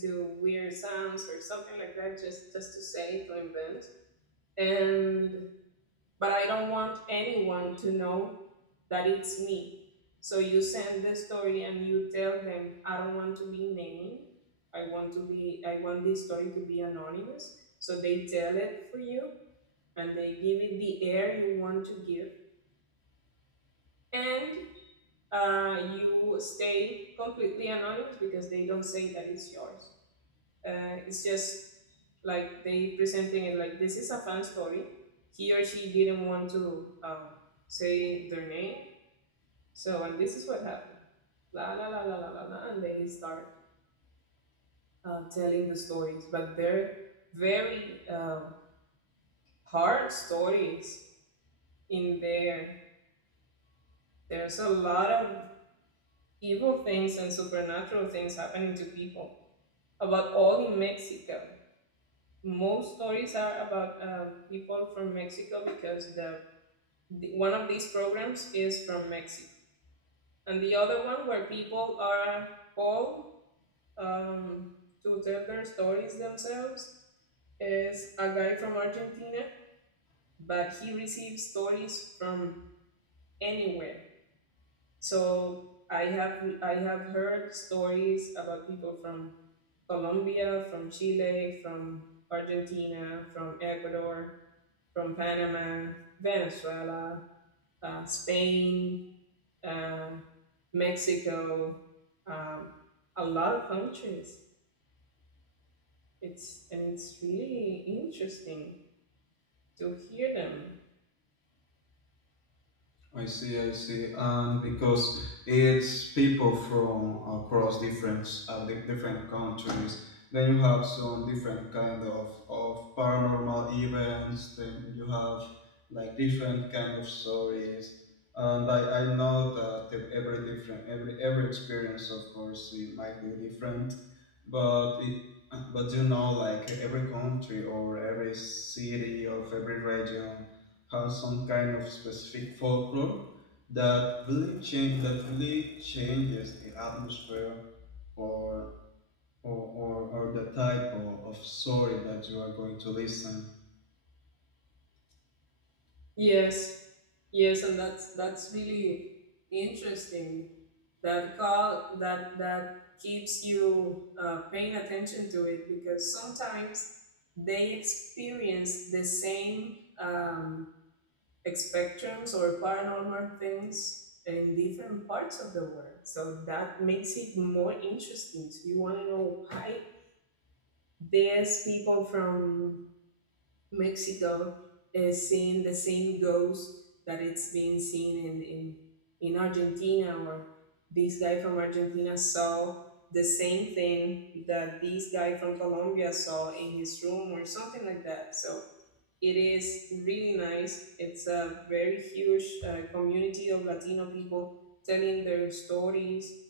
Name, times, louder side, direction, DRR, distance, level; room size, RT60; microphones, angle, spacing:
voice 1, 0.0-3.9 4.6-5.5 6.2-8.3 8.9-9.7 10.2-14.2 14.7-17.5 17.8-19.3 20.0-22.3 24.1-24.7 25.3-29.9 30.6-31.6 32.2-34.9 35.3-37.3 37.7-38.9 39.7-40.8 41.5-43.5 45.0-46.9 47.3-48.5 49.7-51.0 51.9-52.7 54.3-55.5 56.4-59.3 60.0-61.6 62.4-66.4 67.1-69.5 70.5-72.5 72.8-73.2 74.0-74.7 75.0-76.9 77.6-79.5 80.4-82.6 83.4-84.0 85.0-85.6 85.9-89.3 89.9-92.0 92.3-94.3 95.0-95.9 96.2-97.2 97.8-99.0 99.6-100.2 100.7-101.7 102.3-102.7 103.2-104.3 106.2-108.7 109.8-110.7 156.2-156.7 157.3-159.0 159.5-160.4 161.0-162.7 163.0-166.8 167.4-170.6 171.4-174.0 174.3-179.8 181.0-182.8 183.7-184.5 184.9-186.7 187.1-188.7 189.2-190.4 190.9-192.7 193.1-198.6 199.2-204.5 204.8-206.3, right 3 dB, 45° right, 2 dB, 0.4 m, -31 dB
voice 2, 113.1-125.5 125.9-127.9 128.3-133.9 134.5-135.1 135.5-140.4 140.9-143.2 143.7-147.6 148.2-148.7 149.4-153.4, left 3 dB, 65° left, -1 dB, 1.6 m, -31 dB
11.5 x 5.0 x 2.7 m, 0.89 s
omnidirectional pair, 1.2 m